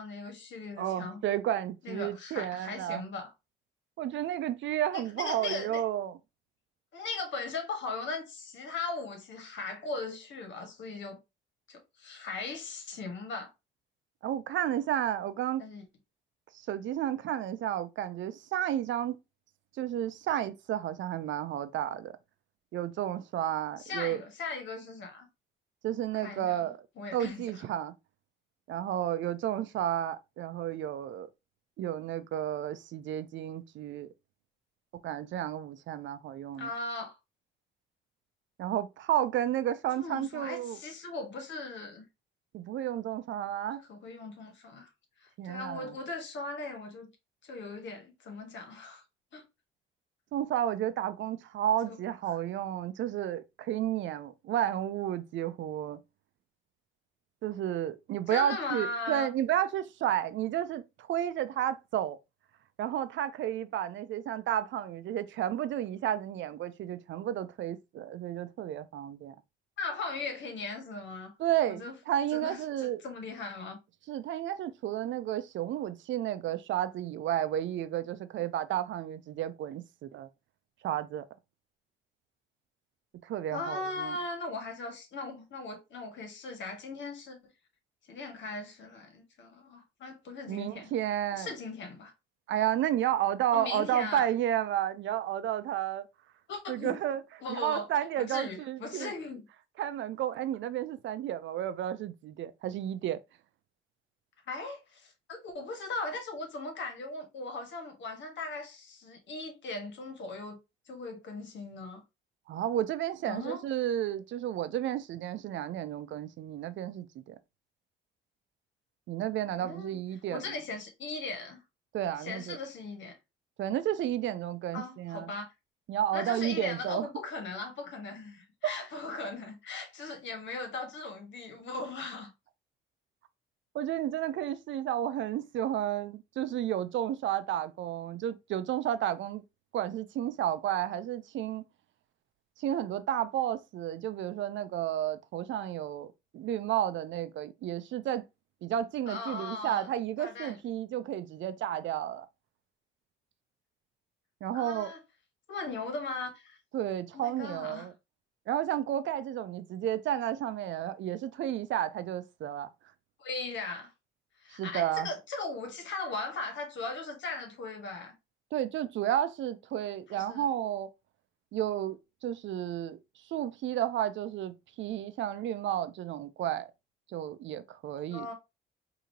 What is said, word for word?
那个蓄力的枪，水管狙，那个还还行吧。我觉得那个狙也很不好用。那个、那个、那个本身不好用，但其他武器还过得去吧，所以就就还行吧。然后我看了一下，我刚手机上看了一下，我感觉下一张就是下一次好像还蛮好打的，有重刷。下一个下一个是啥？就是那个斗技场，然后有重刷，然后有有那个洗洁精狙，我感觉这两个武器还蛮好用的。啊。然后炮跟那个双枪就，哎，其实我不是。你不会用重刷吗？可会用重刷。对啊，我我对刷类我就就有一点怎么讲？重刷我觉得打工超级好用，就, 就是可以碾万物，几乎。就是你不要去，对你不要去甩，你就是推着它走，然后它可以把那些像大胖鱼这些全部就一下子碾过去，就全部都推死了，所以就特别方便。大胖鱼也可以碾死吗？对，它应该是这么厉害吗？是，它应该是除了那个熊武器那个刷子以外，唯一一个就是可以把大胖鱼直接滚死的刷子，就特别好用。啊，那我还是要，那我那我那我可以试一下。今天是几点开始来着？啊，不是今天，明天是今天吧？哎呀，那你要熬到、哦啊、熬到半夜吗？你要熬到它这个，你要三点钟去。不是。开门购，哎，你那边是三点吗？我也不知道是几点，还是一点。哎，我不知道，但是我怎么感觉我我好像晚上大概十一点钟左右就会更新呢？啊，我这边显示是，嗯、就是我这边时间是两点钟更新，你那边是几点？你那边难道不是一点？嗯、我这里显示一点。对啊，显示的是一点。对，那就是一点钟更新啊。啊好吧，你要熬到一点钟。哦，不可能啊，不可能。不可能，就是也没有到这种地步吧。我觉得你真的可以试一下，我很喜欢，就是有重刷打工，就有重刷打工，不管是清小怪还是清清很多大 boss， 就比如说那个头上有绿帽的那个，也是在比较近的距离下，哦、它一个四劈就可以直接炸掉了。然后、啊、这么牛的吗？对，超牛。Oh然后像锅盖这种，你直接站在上面也是推一下它就死了。推一下。是的。哎、这个这个武器它的玩法，它主要就是站着推呗。对，就主要是推，然后有就是竖劈的话，就是劈像绿帽这种怪就也可以。嗯、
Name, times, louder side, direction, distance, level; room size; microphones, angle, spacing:
voice 1, 0.0-1.2 1.8-3.3 4.9-5.8 6.9-11.2 11.7-13.5 15.6-15.8 23.8-25.3 26.1-26.6 27.0-27.6 36.5-37.2 39.9-42.0 43.7-44.9 45.2-47.1 47.4-49.0 49.3-49.4 51.8-52.0 52.3-52.4 58.3-59.3 69.8-71.3 71.7-72.0 72.3-73.8 83.5-87.4 88.1-90.9 91.3-92.1 93.5-94.3 96.5-97.0 97.4-97.9 98.2-99.4 104.5-110.6 110.9-112.0 113.3-113.6 119.5-120.0 120.3-121.6 122.2-123.2 124.7-125.5 126.1-132.3 149.1-149.9 150.2-150.6 154.5-155.0 155.5-156.6 157.1-157.9 163.2-163.9 164.4-168.1 170.1-170.4 178.1-178.3, left 3 dB, 70° left, 1.6 m, -38 dB
voice 2, 0.8-3.0 4.0-6.2 14.2-15.7 16.7-19.2 19.8-22.1 22.7-24.2 25.8-26.8 27.1-27.9 28.7-31.3 31.8-34.1 35.0-36.7 38.6-40.8 42.5-43.8 45.4-45.9 50.3-56.0 57.4-62.2 62.8-69.4 71.4-73.0 74.1-80.3 80.8-81.2 83.2-84.2 90.5-91.5 92.5-96.1 96.7-97.2 97.5-99.1 99.8-103.2 112.5-117.4 119.1-120.6 121.9-122.6 123.6-125.3 125.9-127.1 133.7-139.4 139.7-141.6 142.6-148.2 148.6-152.3 154.4-154.9 156.7-157.9 158.5-162.7 164.5-165.1 168.5-170.9 171.5-173.0 173.3-176.7 177.1-178.3, right 11 dB, 70° right, 0.5 m, -32 dB
5.0 x 2.8 x 2.8 m
cardioid pair, 90°, 20 cm